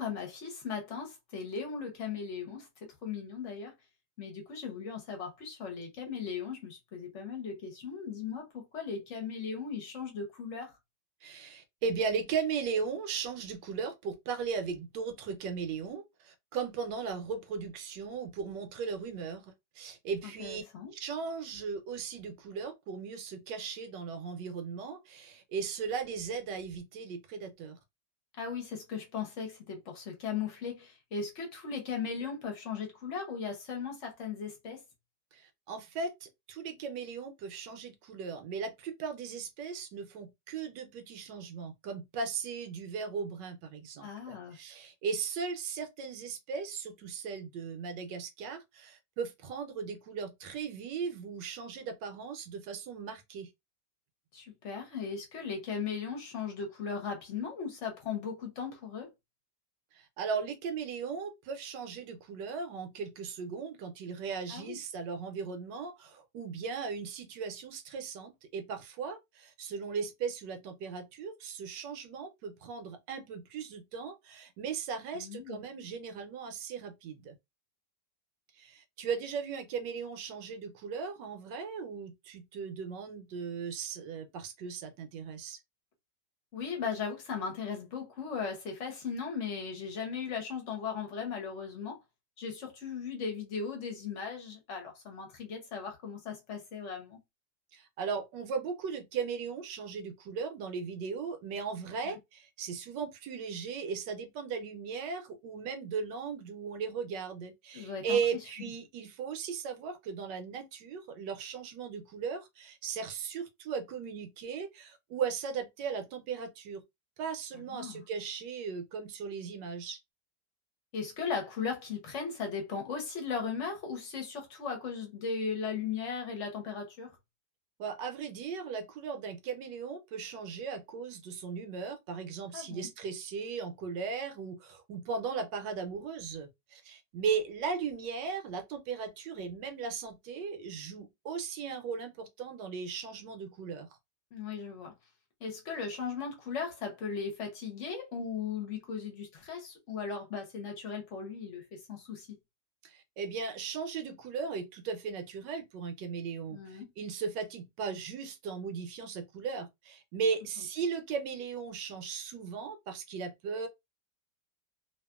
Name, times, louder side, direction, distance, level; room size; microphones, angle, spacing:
voice 1, 0.0-2.7 3.0-3.7 4.2-10.7 20.2-20.9 28.4-34.8 44.0-44.6 54.3-59.1 64.5-64.8 75.1-75.6 86.5-92.0 92.4-97.2 102.0-102.1 107.7-108.2 108.6-108.7 117.5-118.0 120.9-127.2 132.5-132.9 144.3-144.9 145.4-152.4 156.5-156.9, left 6 dB, 55° left, 0.9 m, -37 dB
voice 2, 11.2-20.6 20.9-27.8 35.3-53.5 59.9-77.3 78.6-85.6 97.7-116.8 117.2-120.0 127.8-143.9 152.8-163.7, right 5 dB, 80° right, 1.3 m, -37 dB
2.9 x 2.4 x 2.3 m
omnidirectional pair, 1.9 m